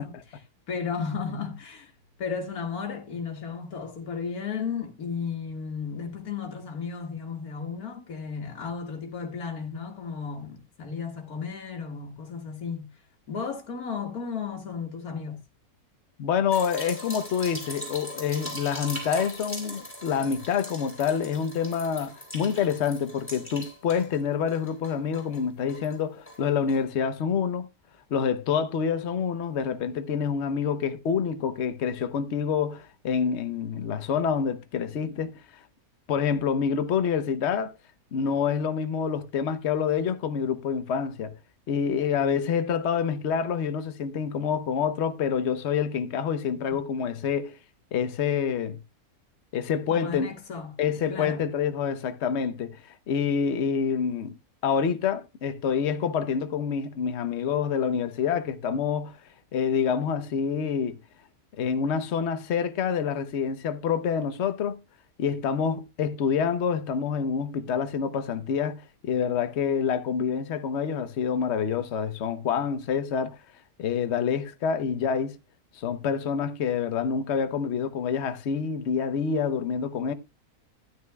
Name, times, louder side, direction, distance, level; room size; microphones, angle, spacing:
voice 1, 0.0-1.9 2.2-12.9 13.3-15.4 49.9-50.8 51.1-51.5, left 5 dB, 80° left, 2.1 m, -34 dB
voice 2, 16.2-27.7 28.1-35.3 36.1-37.7 38.1-41.3 41.7-47.6 47.9-48.8 49.5-50.3 50.8-54.3 54.6-59.2 59.5-61.0 61.6-64.8 65.2-73.4 73.8-75.4 75.7-80.1, left 7 dB, 55° left, 1.0 m, -27 dB
sound 1, 16.5-24.2 24.5-26.0 26.3-26.4 26.7-26.8, equal, 10° left, 3.5 m, -40 dB
12.5 x 11.0 x 2.3 m
omnidirectional pair, 1.5 m